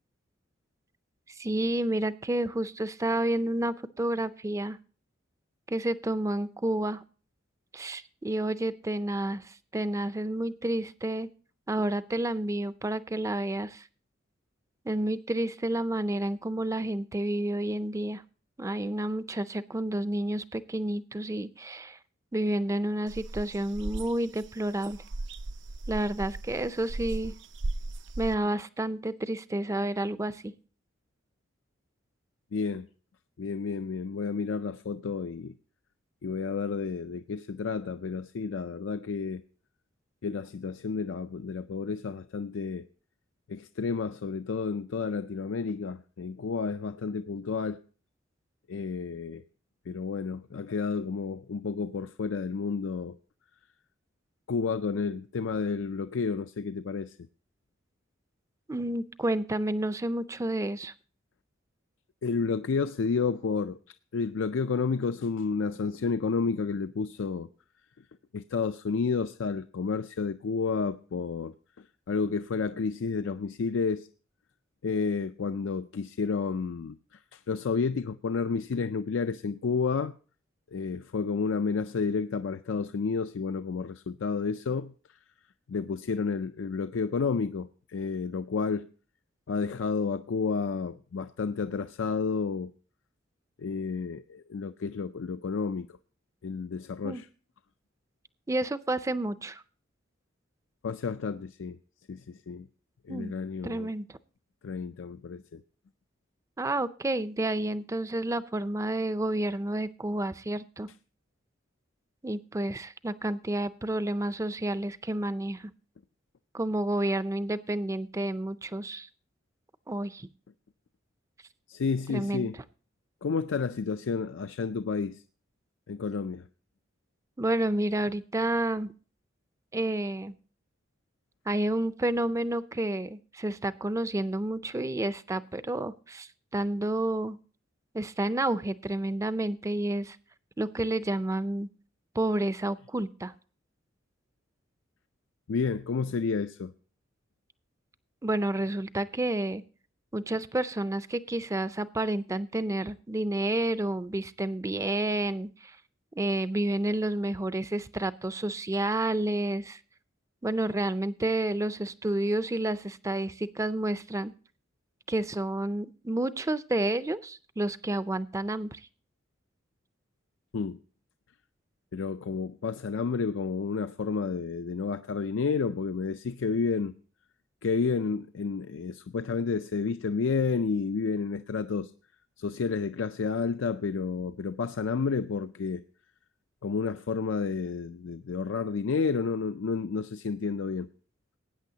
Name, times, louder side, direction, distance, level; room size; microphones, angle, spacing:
voice 1, 1.3-4.8 5.7-7.0 7.7-11.3 11.7-13.9 14.9-18.2 18.6-22.0 22.3-25.0 25.9-27.3 28.2-30.5 58.7-60.9 97.0-97.2 98.5-99.6 103.1-103.3 103.6-104.0 106.6-110.9 112.2-115.7 116.5-119.1 119.9-120.3 122.1-122.5 127.4-128.9 129.7-130.3 131.5-137.4 137.9-140.2 140.6-141.7 142.1-143.3 148.2-149.6 150.1-155.8 156.2-159.8 160.4-164.3 165.1-168.8, right 1 dB, 15° right, 0.4 m, -30 dB
sound 1, 23.1-28.4, right 2 dB, 65° right, 0.6 m, -36 dB
voice 2, 32.5-32.9 33.4-35.5 36.2-39.4 40.2-42.9 43.5-47.8 48.7-49.4 49.9-53.2 54.5-57.2 62.2-63.8 64.1-67.5 68.3-71.5 72.1-74.1 74.8-80.1 80.7-84.9 85.7-88.9 89.5-92.7 93.6-95.9 96.4-97.3 100.8-101.8 102.1-102.7 103.1-103.9 104.6-105.6 121.7-122.5 123.2-125.2 125.9-126.5 145.5-146.7 170.5-170.8 171.9-176.9 177.6-181.9 182.4-185.8 186.6-190.9, left 5 dB, 80° left, 0.4 m, -31 dB
19.5 x 9.1 x 2.8 m
head